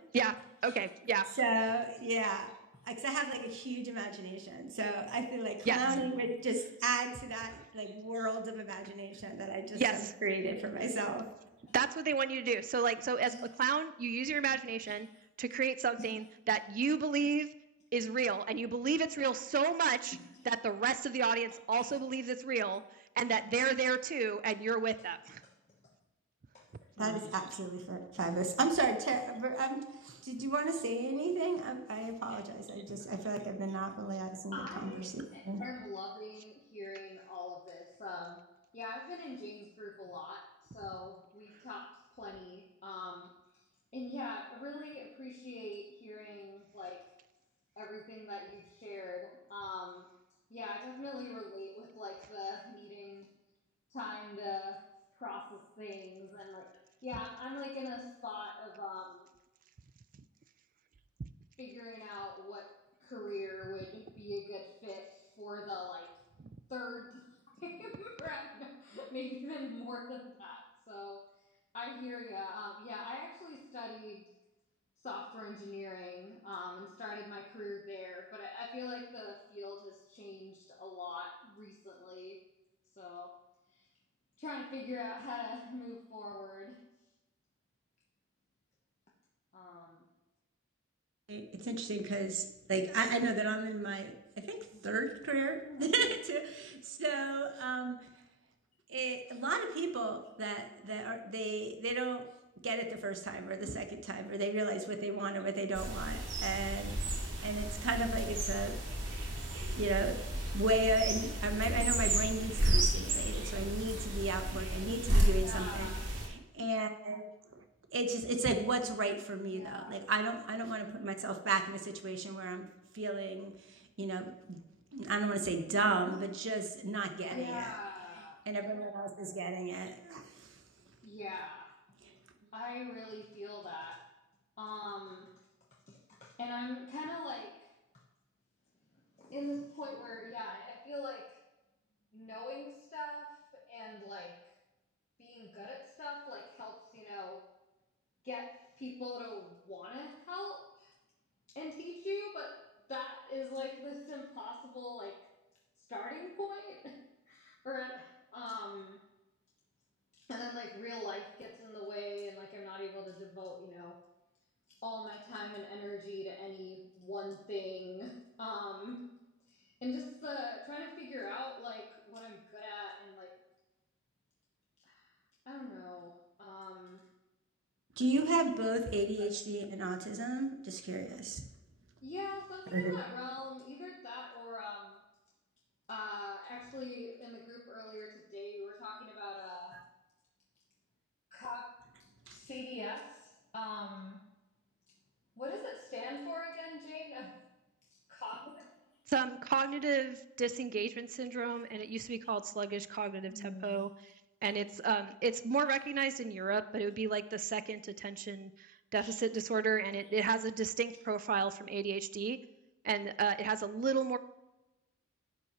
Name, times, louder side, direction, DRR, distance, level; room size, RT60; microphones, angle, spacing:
voice 1, 0.6-1.3 5.7-5.8 9.7-10.1 11.7-13.3 13.6-15.1 15.4-17.5 17.9-20.2 20.5-22.8 23.2-25.4 199.1-203.9 204.4-208.5 208.9-212.4 212.8-214.2, right 6 dB, 45° right, 15 dB, 0.4 m, -32 dB
voice 2, 1.4-2.5 2.9-11.2 27.0-35.6 91.3-98.0 98.9-102.2 102.6-108.8 109.6-110.2 110.5-115.9 116.3-117.3 117.9-122.7 122.9-124.6 124.9-127.7 128.5-130.5 132.0-132.1 178.0-181.4 182.7-182.9 192.3-192.4, right 3 dB, 80° right, 7 dB, 1.0 m, -35 dB
voice 3, 5.8-6.3 8.1-8.3 13.2-13.4 15.0-15.2 16.0-16.1 20.1-20.2 21.8-22.0 26.5-26.7 27.0-27.3 32.9-33.0 34.5-38.4 38.7-43.6 43.9-47.0 47.8-50.1 50.5-53.3 53.9-54.9 55.1-56.7 57.0-59.3 61.6-62.7 63.0-66.1 66.7-71.2 71.7-74.2 75.0-82.4 82.9-83.3 83.7-83.9 84.4-86.8 89.5-90.1 94.7-94.8 95.6-96.1 103.6-103.8 113.3-113.7 115.4-116.3 119.5-120.0 125.7-126.2 127.2-128.4 131.0-131.8 132.5-134.1 134.6-135.3 135.9-137.7 139.2-141.4 142.1-144.6 145.2-147.5 148.2-150.9 151.5-152.6 152.9-155.2 155.8-157.0 157.3-159.0 160.3-164.0 164.8-169.0 169.5-173.3 174.8-175.1 175.5-177.0 179.2-179.3 182.0-185.0 185.9-189.8 191.3-191.8 192.2-194.2 195.4-197.4 198.1-198.7 201.5-201.6 203.3-203.8 208.9-209.1 210.0-210.1, left 2 dB, 35° left, -3 dB, 1.0 m, -44 dB
sound 1, 105.8-116.3, right 1 dB, 65° right, 2.7 m, -33 dB
11.0 x 8.1 x 3.1 m, 0.98 s
head